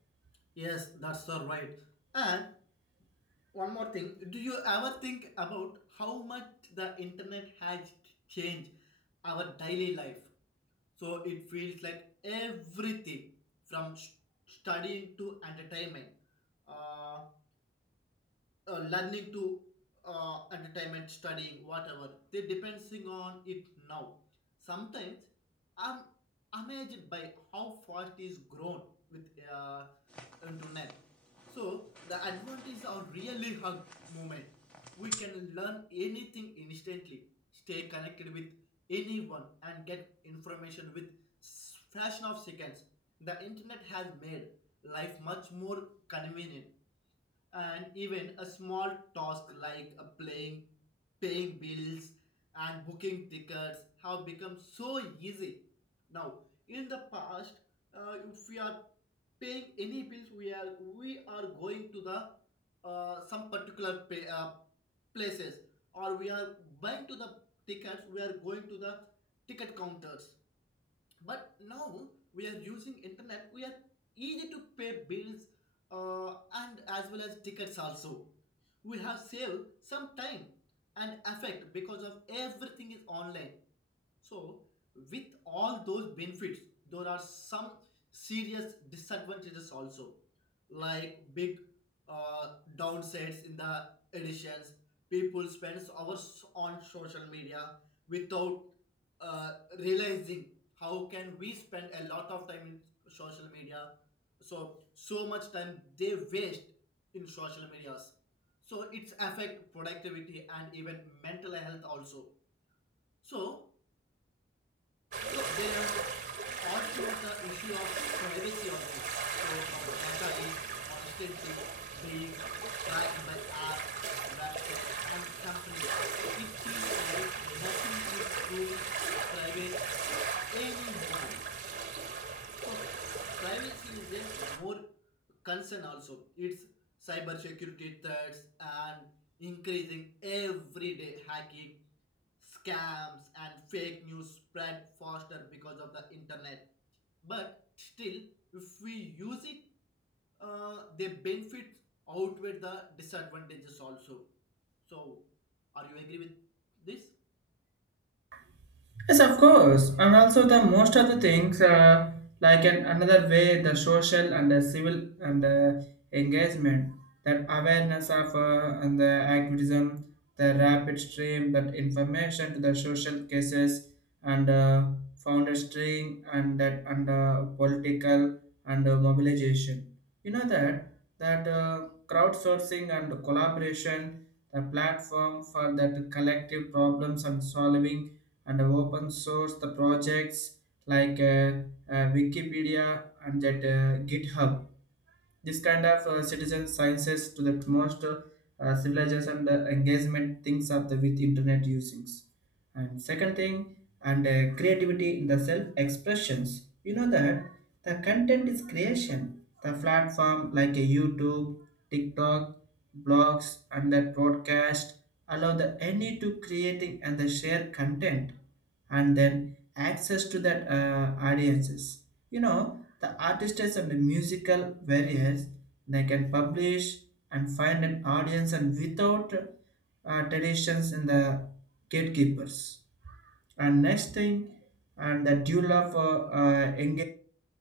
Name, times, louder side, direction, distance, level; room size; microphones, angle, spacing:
voice 1, 0.6-1.8 2.1-2.6 3.5-8.7 9.2-10.2 11.0-13.3 13.7-14.1 14.5-16.1 16.7-17.3 18.7-19.6 20.0-24.1 24.6-25.2 25.8-26.1 26.5-29.9 30.4-31.0 31.5-34.5 35.0-37.2 37.7-38.5 38.9-41.1 41.4-42.8 43.2-44.5 44.8-46.7 47.5-50.7 51.2-52.1 52.5-55.6 56.1-56.4 56.7-57.5 57.9-58.8 59.4-62.3 62.8-64.6 65.1-65.6 65.9-67.4 67.7-69.1 69.5-70.3 71.2-73.8 74.2-75.4 75.9-78.2 78.8-80.5 81.0-83.6 84.3-84.6 84.9-87.8 88.1-90.1 90.7-91.6 92.1-94.7 95.1-97.8 98.1-98.6 99.2-100.5 100.8-102.8 103.1-103.9 104.4-106.6 107.1-108.1 108.7-112.3 113.2-113.7 115.3-116.0 116.6-119.1 119.4-120.6 120.8-122.4 122.8-124.0 124.3-125.9 126.3-128.9 129.3-129.8 130.5-131.4 132.6-132.9 133.4-134.9 135.4-136.7 137.0-139.1 139.4-141.7 142.4-146.6 147.2-148.2 148.5-149.6 150.4-151.7 152.1-154.2 154.9-155.2 155.7-156.3 156.8-157.1, left 2 dB, 35° left, 1.3 m, -41 dB
sound 1, 30.1-35.2, right 1 dB, 5° left, 0.8 m, -49 dB
sound 2, 115.1-134.6, right 5 dB, 45° right, 0.9 m, -37 dB
voice 2, 159.1-165.9 166.1-170.1 170.4-173.8 174.2-178.3 178.6-179.9 180.2-180.9 181.2-184.2 184.5-188.1 188.5-190.5 190.9-194.6 195.4-198.2 198.6-202.2 202.7-203.8 204.0-207.5 207.8-209.3 209.6-211.6 211.9-212.5 212.9-214.9 215.3-218.4 218.9-219.5 219.8-222.0 222.3-225.6 225.9-227.0 227.3-229.5 230.0-231.6 231.9-232.8 233.6-234.6 235.0-237.0, right 3 dB, 75° right, 0.6 m, -26 dB
8.4 x 4.8 x 4.2 m
head